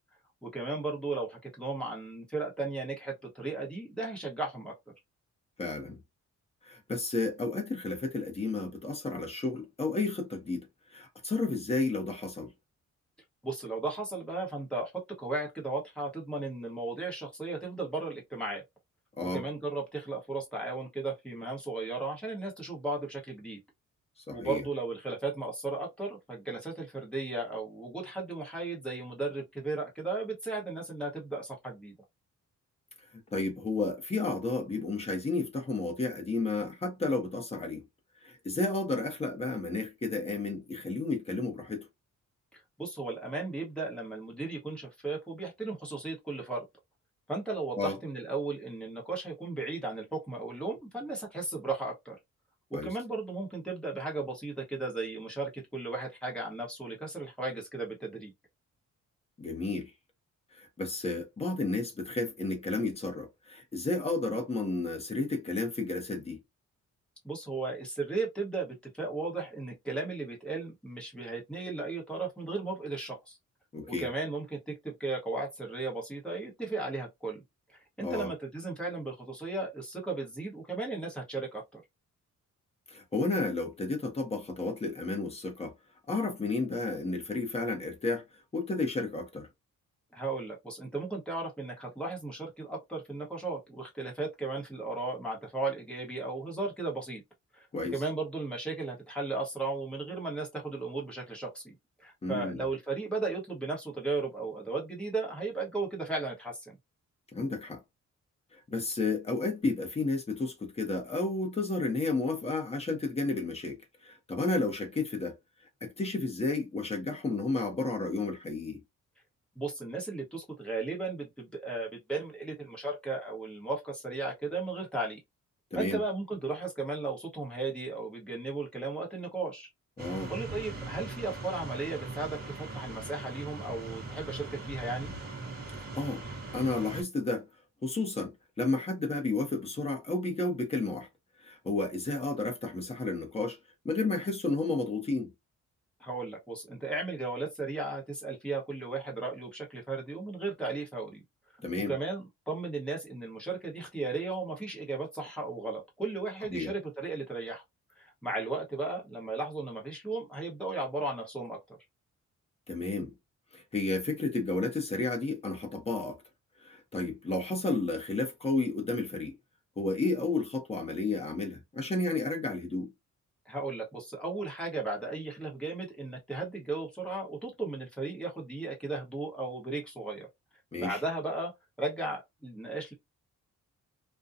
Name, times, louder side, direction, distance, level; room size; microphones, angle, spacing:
voice 1, 0.4-4.7 13.4-18.6 19.3-23.6 24.3-31.9 42.5-46.6 47.3-52.2 52.7-58.3 67.2-73.4 74.0-77.4 77.7-81.8 90.1-97.2 97.5-106.7 119.5-125.2 125.7-129.7 130.3-135.1 146.0-151.2 151.9-157.6 158.0-161.8 173.5-180.3 180.8-181.5 181.8-182.9, right 3 dB, 5° left, 1.0 m, -35 dB
voice 2, 5.6-6.0 6.6-10.7 10.9-12.5 19.2-19.4 24.3-24.6 33.3-37.8 38.2-41.9 47.8-48.0 52.7-52.9 59.4-59.9 60.5-66.4 73.7-74.1 78.0-78.3 82.9-85.7 86.1-88.2 88.5-89.5 97.7-98.0 102.2-102.6 107.3-107.8 108.5-115.4 115.8-118.8 125.7-126.0 130.0-130.3 135.8-136.2 136.5-137.5 137.8-141.1 141.4-143.6 143.8-145.3 151.6-151.9 156.5-156.7 162.7-163.1 163.5-166.2 166.6-169.3 169.8-172.9 180.7-181.0, left 3 dB, 20° left, 0.7 m, -32 dB
sound 1, 130.0-137.0, right 3 dB, 30° right, 0.9 m, -41 dB
2.4 x 2.2 x 2.5 m
wide cardioid pair, 170°, 30 cm